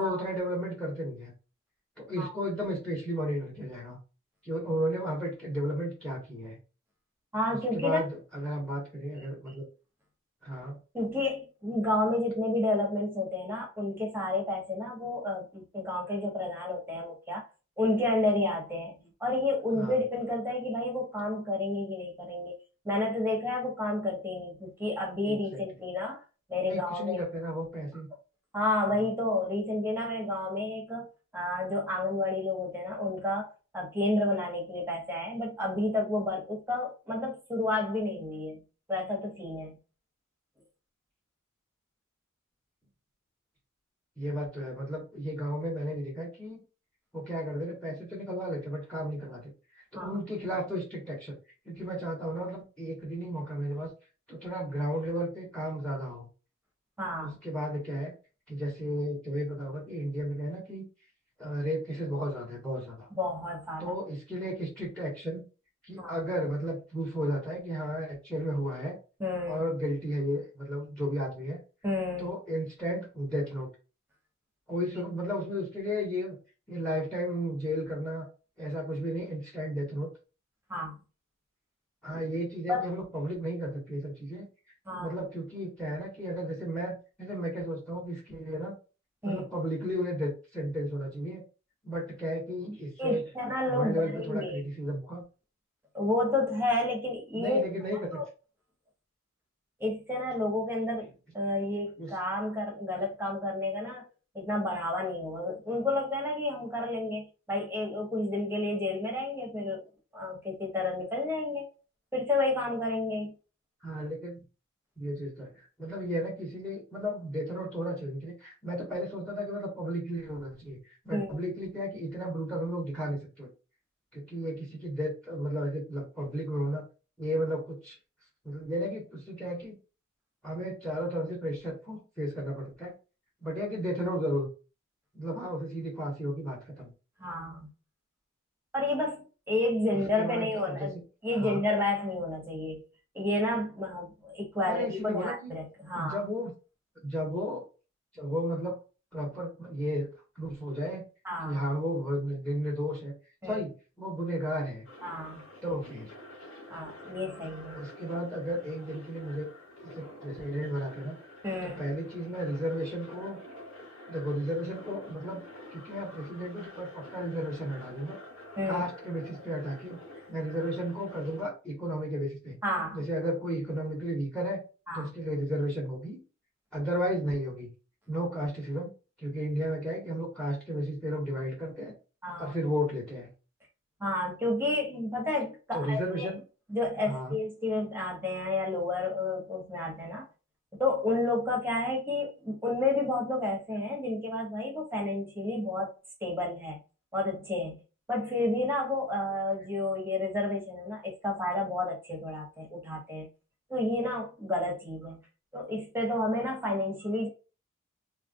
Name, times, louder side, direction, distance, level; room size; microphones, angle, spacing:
voice 1, 0.0-1.3 2.0-4.0 4.4-6.6 7.5-9.6 10.4-10.8 19.7-20.0 25.3-25.6 26.6-28.1 28.9-29.0 44.2-46.6 47.1-49.5 49.9-51.3 51.6-53.9 54.3-56.3 57.2-58.1 58.5-60.8 61.4-63.1 63.8-65.4 65.8-69.0 69.5-71.6 72.2-73.7 74.7-76.4 76.7-78.3 78.6-80.1 82.0-84.5 84.9-88.8 89.2-91.4 91.8-93.2 93.7-95.2 97.3-98.2 102.0-102.1 113.8-114.4 115.0-115.5 115.8-120.8 121.0-123.5 124.1-126.8 127.2-127.9 128.4-129.8 130.4-132.9 133.4-134.5 135.1-136.9 139.9-140.9 141.4-141.6 144.6-145.5 145.9-146.5 147.0-147.6 148.1-148.8 149.1-150.1 150.3-151.0 151.4-153.1 153.4-153.7 154.0-154.8 155.6-156.1 157.8-159.5 159.8-161.2 161.6-163.4 164.1-165.4 165.7-168.2 168.7-170.0 170.3-172.6 172.9-174.6 174.9-176.2 176.7-177.7 178.1-178.9 179.2-181.9 182.4-183.3 185.7-186.4 187.1-187.4, equal, 5° left, 1.5 m, -33 dB
voice 2, 7.3-8.0 9.5-9.6 10.9-17.5 17.8-22.5 22.8-26.2 26.5-27.2 28.5-31.1 31.3-38.6 38.9-39.8 49.9-50.2 57.0-57.4 63.1-63.9 66.0-66.2 69.2-69.6 71.8-72.3 75.0-75.1 80.7-81.0 82.7-82.9 84.8-85.1 89.2-89.4 92.7-94.6 95.9-97.7 98.1-98.3 99.8-101.1 101.3-104.0 104.3-109.8 110.1-111.7 112.1-113.3 121.1-121.4 137.2-137.7 138.7-142.8 143.1-146.2 151.2-151.6 153.4-153.6 155.0-155.4 156.7-157.8 161.4-161.8 168.6-168.8 172.6-173.0 174.9-175.1 182.2-182.5 184.0-186.3 186.7-190.2 190.7-195.9 196.2-196.8 197.1-197.8 198.1-203.3 203.7-205.2 205.5-207.3, left 2 dB, 10° right, 1.3 m, -31 dB
sound 1, 154.8-171.4, left 1 dB, 75° left, 1.8 m, -48 dB
3.5 x 3.1 x 2.4 m
head